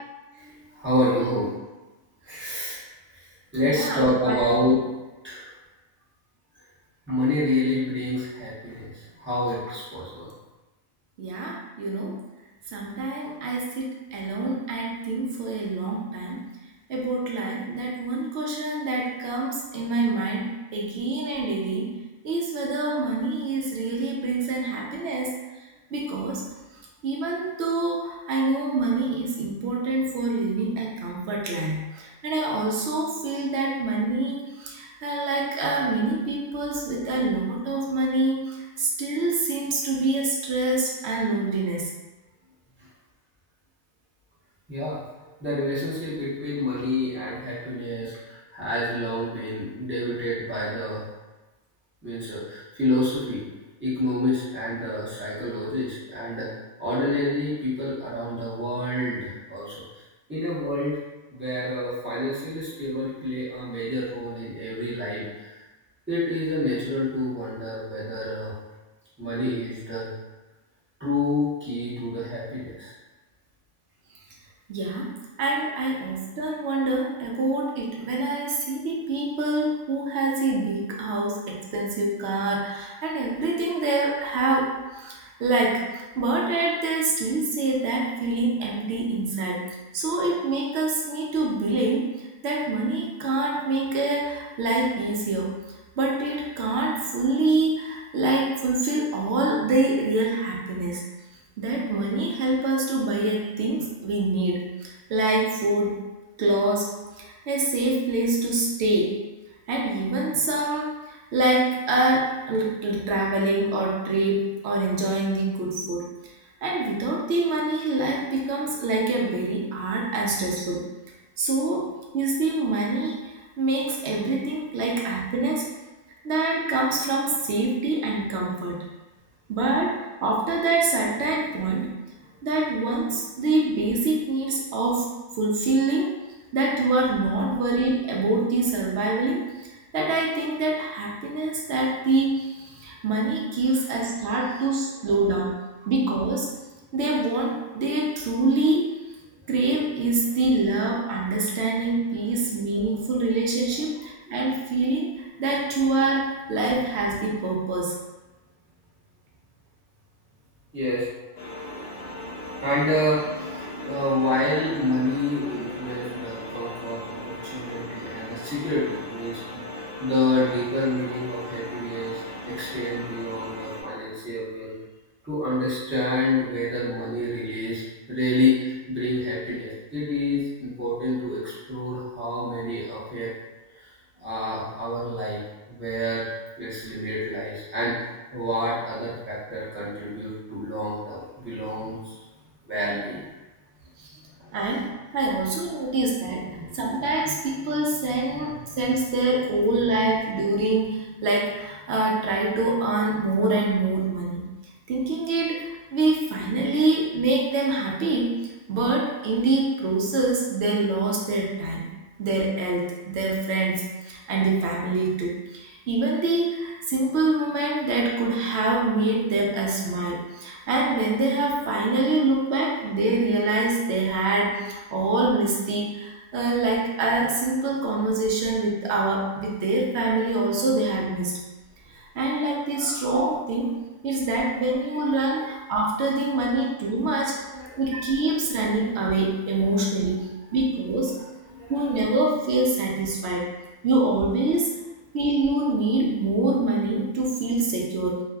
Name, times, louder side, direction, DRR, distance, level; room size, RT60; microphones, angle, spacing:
voice 1, 0.3-1.5 2.3-2.8 3.1-3.3 3.5-4.8 5.2-5.5 7.1-10.3 44.7-45.0 45.4-51.1 52.0-53.4 53.8-56.5 56.8-59.8 60.3-61.0 61.3-65.6 66.1-68.6 69.2-70.1 71.0-72.9 160.7-161.1 162.6-174.8 175.2-183.3 183.8-183.9 184.2-185.4 185.7-186.3 186.6-192.1 192.6-193.2 194.4-194.6 196.5-196.7 197.2-197.3 198.3-198.4 232.7-233.0 234.3-234.4 235.3-235.4 237.5-237.8 241.5-241.7, left 1 dB, 10° right, -11 dB, 0.6 m, -28 dB
voice 2, 3.7-4.4 11.2-12.2 12.7-16.4 16.9-21.9 22.2-25.3 25.9-26.4 27.0-41.9 74.7-75.1 75.4-89.7 89.9-95.5 96.0-101.0 101.6-106.0 106.4-106.9 107.2-109.1 109.7-116.0 116.6-120.8 121.4-125.7 126.2-128.8 129.5-131.9 132.4-136.1 136.5-139.5 139.9-145.6 145.9-146.5 146.9-149.0 149.5-158.0 194.5-194.9 195.1-196.5 196.7-204.4 204.9-208.4 208.7-211.9 212.2-231.4 231.9-233.7 234.0-237.4 237.8-241.1 241.7-243.5 243.8-244.7 245.1-248.2, right 2 dB, 65° right, -2 dB, 0.7 m, -25 dB
sound 1, 161.4-173.8, left 1 dB, 90° left, 1.2 m, -37 dB
2.5 x 2.3 x 2.2 m, 1.1 s
omnidirectional pair, 1.4 m